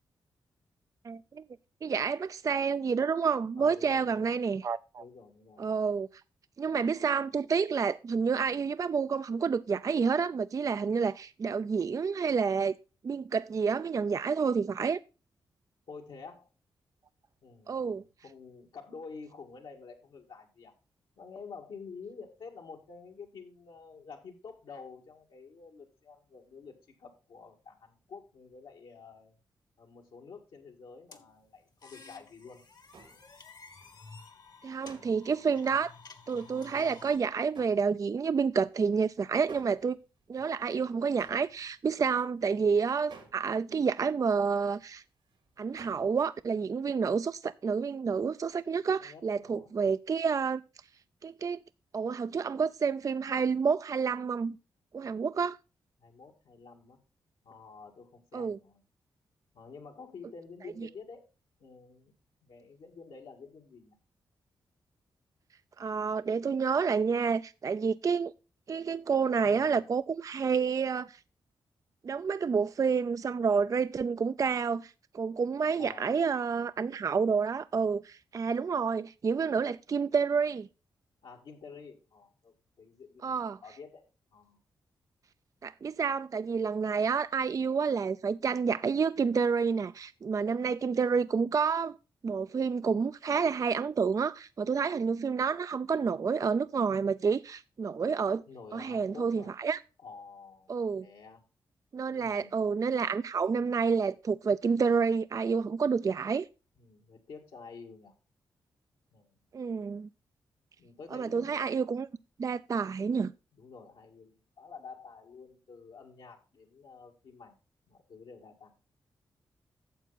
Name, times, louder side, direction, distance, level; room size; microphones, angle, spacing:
voice 1, 1.0-1.4 1.8-5.0 5.6-6.1 6.6-12.7 13.0-15.0 17.7-18.0 34.6-35.9 36.3-40.0 40.3-45.0 45.6-50.6 51.2-51.6 51.9-54.6 54.9-55.6 58.3-58.6 65.8-68.3 68.7-71.2 72.0-80.7 83.2-83.6 85.6-92.0 92.2-98.4 98.7-99.8 100.7-101.1 101.9-106.5 109.5-110.1 111.1-112.1 112.4-113.3, right 5 dB, 40° right, 0.4 m, -29 dB
voice 2, 3.5-4.3 5.0-5.7 15.9-16.5 17.4-20.7 21.2-29.3 29.8-32.6 49.0-49.7 56.0-57.0 57.4-58.8 59.5-61.2 61.6-62.1 62.4-64.0 69.3-69.9 75.8-76.2 81.2-84.0 84.3-84.6 98.5-99.5 100.0-100.7 101.0-101.4 102.1-102.5 106.8-108.1 109.1-109.3 110.8-111.7 113.5-117.5 117.9-118.7, left 5 dB, 80° left, 1.9 m, -49 dB
sound 1, 31.1-37.2, left 4 dB, 50° left, 1.3 m, -53 dB
sound 2, 32.8-42.6 43.0-45.0 45.3-46.2, right 5 dB, 80° right, 2.3 m, -57 dB
9.3 x 6.9 x 4.0 m
cardioid pair, 55°, 9 cm